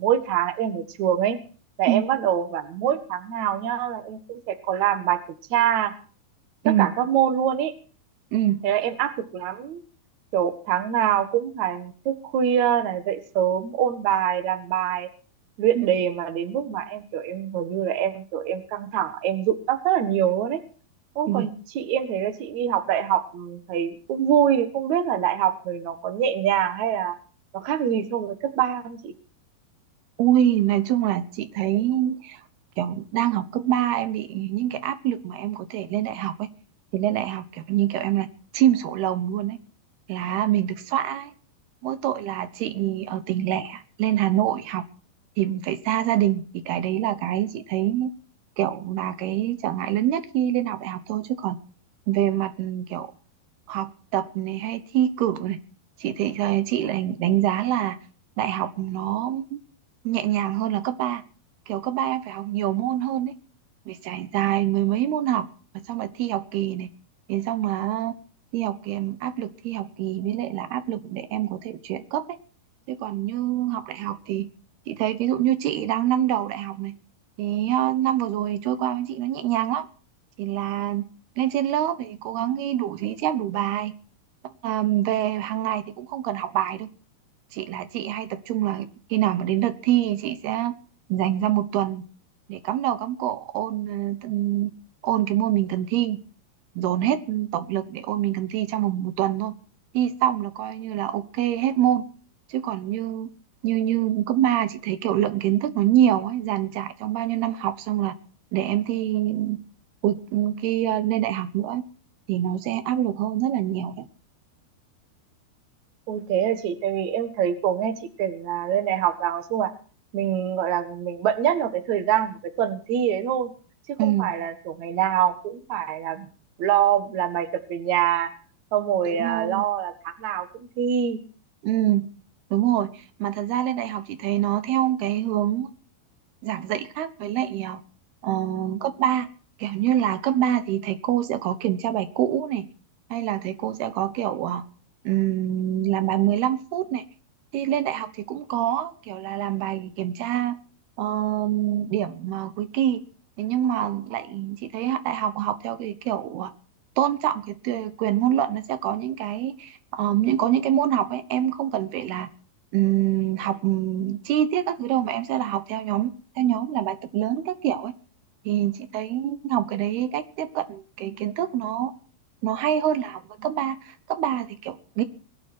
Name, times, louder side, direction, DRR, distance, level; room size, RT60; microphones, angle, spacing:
voice 1, 0.0-1.4 1.8-5.2 5.5-5.9 6.6-7.7 8.6-9.8 10.3-15.1 15.6-20.6 21.2-27.2 27.5-29.1 116.1-119.7 120.1-123.5 123.9-126.3 126.6-128.3 128.7-131.2, right 10 dB, 55° right, 10 dB, 2.5 m, -24 dB
voice 2, 8.3-8.6 15.8-15.9 21.3-21.5 30.2-32.4 32.8-36.5 36.9-38.3 38.5-39.6 40.1-41.3 41.8-44.8 45.4-48.1 48.6-51.6 52.1-53.1 53.7-55.6 56.0-58.0 58.4-59.6 60.0-61.2 61.7-63.4 63.9-65.5 65.7-66.9 67.3-68.1 68.5-72.4 72.9-74.5 74.9-76.9 77.4-79.9 80.4-81.1 81.4-83.9 84.6-86.9 87.5-90.7 91.1-92.0 92.5-94.7 95.0-96.2 96.8-99.5 99.9-102.1 102.5-103.3 103.6-108.1 108.5-109.6 110.0-111.8 112.3-114.1 124.0-124.3 129.1-129.6 131.6-132.1 132.5-135.7 136.4-137.8 138.2-139.3 139.6-142.7 143.1-144.6 145.0-147.0 147.5-150.6 151.0-153.0 153.4-156.5 157.0-162.3 162.7-167.9 168.5-171.9 172.4-175.0, right 12 dB, 80° right, 12 dB, 3.1 m, -25 dB
21.5 x 13.0 x 4.4 m, 0.38 s
omnidirectional pair, 4.5 m